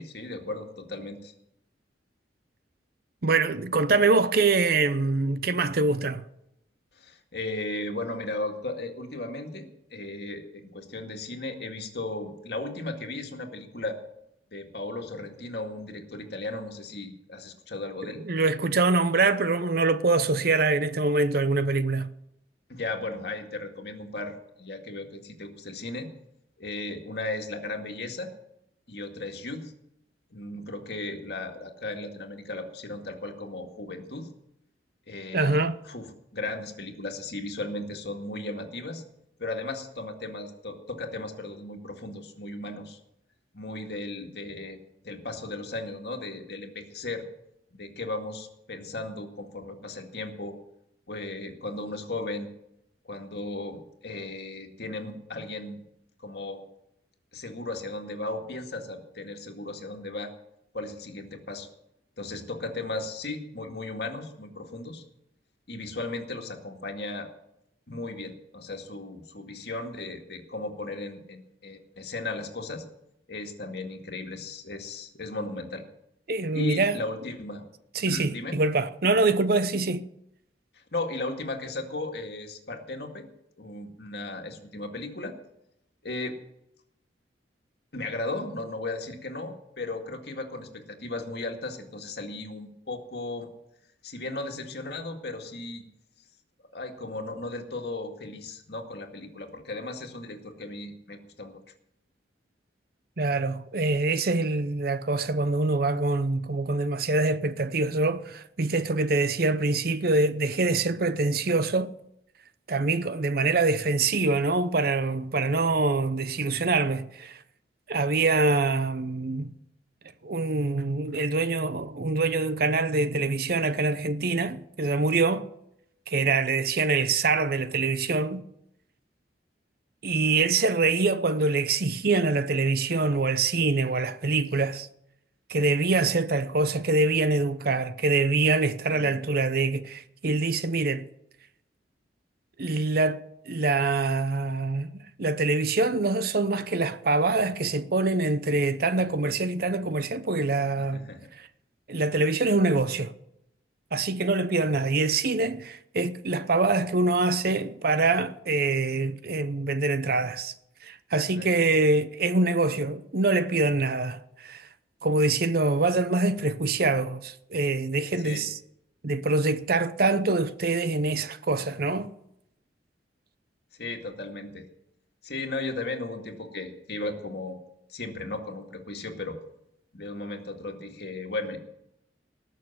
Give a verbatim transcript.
Sí, de acuerdo, totalmente. Bueno, contame vos qué, mm, qué más te gusta. Eh, bueno, mira, actua- eh, últimamente, eh, en cuestión de cine, he visto, la última que vi es una película de Paolo Sorrentino, un director italiano, no sé si has escuchado algo de él. Lo he escuchado nombrar, pero no lo puedo asociar a- en este momento a alguna película. Ya, bueno, ahí te recomiendo un par, ya que veo que sí te gusta el cine. Eh, una es La Gran Belleza y otra es Youth. Mm, Creo que la, acá en Latinoamérica la pusieron tal cual como Juventud. Eh, Ajá. Uf, grandes películas así, visualmente son muy llamativas, pero además toma temas, to- toca temas, perdón, muy profundos, muy humanos, muy del, de- del paso de los años, ¿no? De- del envejecer, de qué vamos pensando conforme pasa el tiempo, pues, cuando uno es joven, cuando eh, tiene alguien como seguro hacia dónde va o piensas a tener seguro hacia dónde va, cuál es el siguiente paso. Entonces toca temas, sí, muy, muy humanos, muy profundos, y visualmente los acompaña muy bien. O sea, su, su visión de, de cómo poner en, en- en escena las cosas es también increíble, es, es, es monumental. Eh, Y la mirá, última, sí, sí, dime. disculpa. No, no, disculpa, sí, sí. No, y la última que sacó es Parténope, una, es su última película. Eh, Me agradó, no, no voy a decir que no, pero creo que iba con expectativas muy altas, entonces salí un poco, si bien no decepcionado, pero sí, ay, como no, no del todo feliz, ¿no? Con la película, porque además es un director que a mí me gusta mucho. Claro, eh, esa es el- la cosa cuando uno va con, como con demasiadas expectativas. Yo, viste esto que te decía al principio, de- dejé de ser pretencioso, también co- de manera defensiva, ¿no? Para, para no desilusionarme. Había mm, un, el dueño, un dueño de un canal de televisión acá en Argentina, que ya murió, que era, le decían el zar de la televisión, y él se reía cuando le exigían a la televisión o al cine o a las películas que debían hacer tal cosa, que debían educar, que debían estar a la Mm, altura de... Y él dice, miren, la, la, la televisión no son más que las pavadas que se ponen entre tanda comercial y tanda comercial, porque la, la televisión es un negocio, así que no le pidan nada. Y el cine es las pavadas que uno hace para eh, eh, vender entradas. Así exacto. que es un negocio, no le pidan nada. Como diciendo, vayan más desprejuiciados, eh, dejen de, Sí, s- de proyectar tanto de ustedes en esas cosas, ¿no? sí, totalmente. Sí, no, yo también hubo un tiempo que, que iba como siempre, ¿no? Con un prejuicio, pero de un momento a otro dije, bueno,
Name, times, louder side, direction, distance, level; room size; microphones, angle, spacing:
voice 1, 0.0-1.3 7.0-14.0 14.5-18.2 22.7-26.1 26.6-28.3 28.9-29.7 30.3-34.3 35.1-39.0 39.4-43.0 43.5-44.8 45.0-47.3 47.7-50.6 51.1-52.5 53.1-55.8 56.2-56.6 57.3-60.3 60.7-61.7 62.2-65.0 65.7-67.3 67.9-72.8 73.3-75.8 76.5-77.6 78.1-78.6 80.9-83.3 83.6-85.4 86.0-86.4 87.9-93.5 94.0-95.8 96.7-101.6 138.9-139.2 150.8-151.3 161.3-161.5 168.2-168.5 173.8-174.7 175.2-177.6 177.9-179.4 179.9-181.6, left 2 dB, 65° left, 2.1 m, -36 dB
voice 2, 3.2-6.2 18.3-22.1 35.3-35.8 76.3-77.0 77.9-80.1 103.2-111.9 112.7-117.4 117.9-119.5 120.2-125.5 126.1-128.4 130.0-134.9 135.5-141.1 142.6-143.2 143.5-144.9 145.2-151.1 151.9-153.1 153.9-160.5 160.8-164.7 165.0-168.6 169.0-172.1, right 3 dB, 55° right, 0.8 m, -25 dB
19.5 x 6.7 x 8.5 m
head